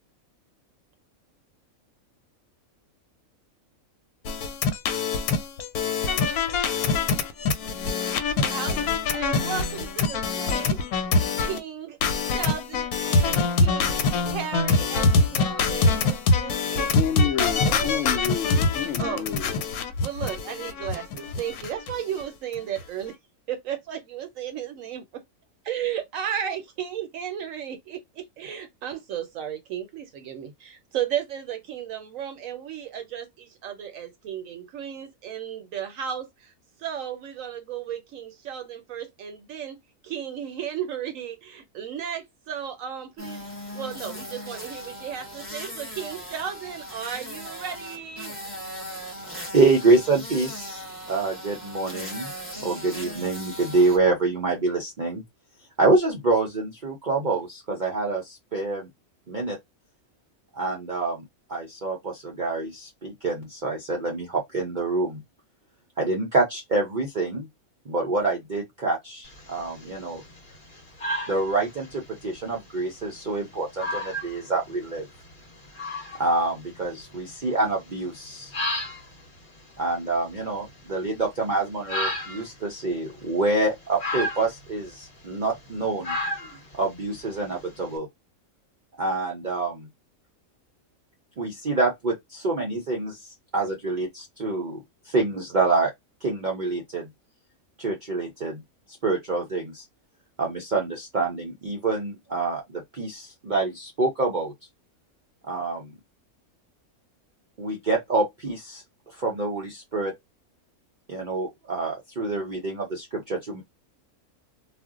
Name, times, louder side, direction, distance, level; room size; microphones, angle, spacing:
sound 1, 4.3-11.6 12.0-21.9 22.2-22.3 22.6-22.8, left 3 dB, 90° left, 1.1 m, -24 dB
voice 1, 8.4-8.8 9.1-10.8 11.3-14.0 14.3-16.9 17.4-17.9 19.0-19.3 20.0-23.2 23.5-25.2 25.6-36.3 36.8-39.8 40.0-43.4 43.7-48.4, right 9 dB, 70° right, 0.9 m, -34 dB
voice 2, 17.0-19.5, left 8 dB, 65° left, 0.8 m, -29 dB
sound 2, 43.2-54.0, equal, 10° left, 0.7 m, -38 dB
voice 3, 49.5-55.2 55.8-58.9 59.3-59.6 60.6-61.2 61.5-65.2 66.0-67.5 67.9-70.2 71.3-75.1 76.2-78.5 79.8-86.2 86.8-88.1 89.0-89.9 91.4-93.2 93.5-94.8 95.1-95.9 96.2-97.1 97.8-98.6 99.0-99.8 100.4-104.5 105.5-105.9 107.6-110.1 111.1-113.6, right 3 dB, 55° right, 0.5 m, -26 dB
sound 3, 69.2-87.9, left 1 dB, 40° left, 1.0 m, -36 dB
2.5 x 2.1 x 3.5 m
omnidirectional pair, 1.5 m